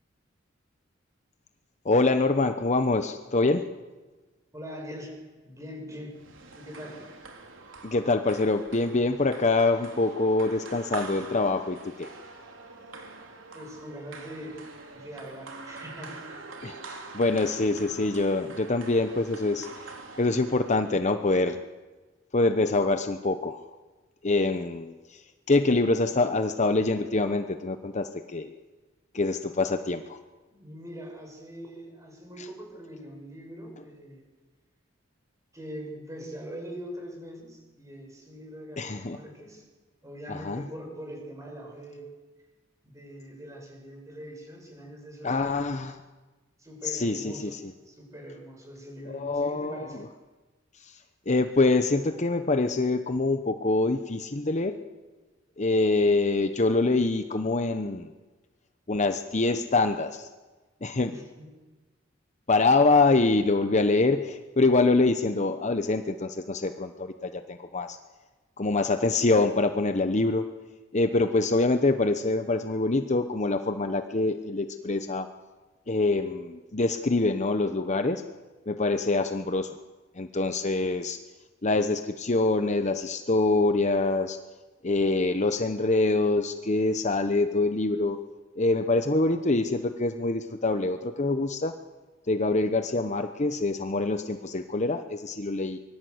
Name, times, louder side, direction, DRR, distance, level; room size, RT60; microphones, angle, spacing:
voice 1, 1.8-3.6 7.8-12.1 16.6-16.7 17.1-19.7 20.2-21.6 22.3-23.6 24.2-24.9 25.5-28.5 29.1-30.2 38.8-39.2 40.3-40.6 45.2-45.9 46.9-47.5 49.1-49.9 51.3-54.7 55.6-58.1 58.9-60.3 60.8-61.1 62.5-68.0 68.6-70.5 70.9-75.3 75.9-78.2 78.7-79.7 80.2-81.2 81.6-84.4 84.8-88.2 88.6-91.7 92.3-95.8, left 3 dB, 35° left, 8 dB, 0.9 m, -25 dB
voice 2, 4.5-6.2 6.6-7.1 13.5-14.6 14.9-16.4 30.5-34.2 35.5-39.6 40.0-42.1 42.8-45.6 46.6-47.6 47.8-50.1 61.1-61.5, equal, 15° right, 2 dB, 6.1 m, -42 dB
sound 1, 6.2-21.0, right 3 dB, 80° right, 3.5 m, -44 dB
24.5 x 22.0 x 8.0 m, 1.2 s
head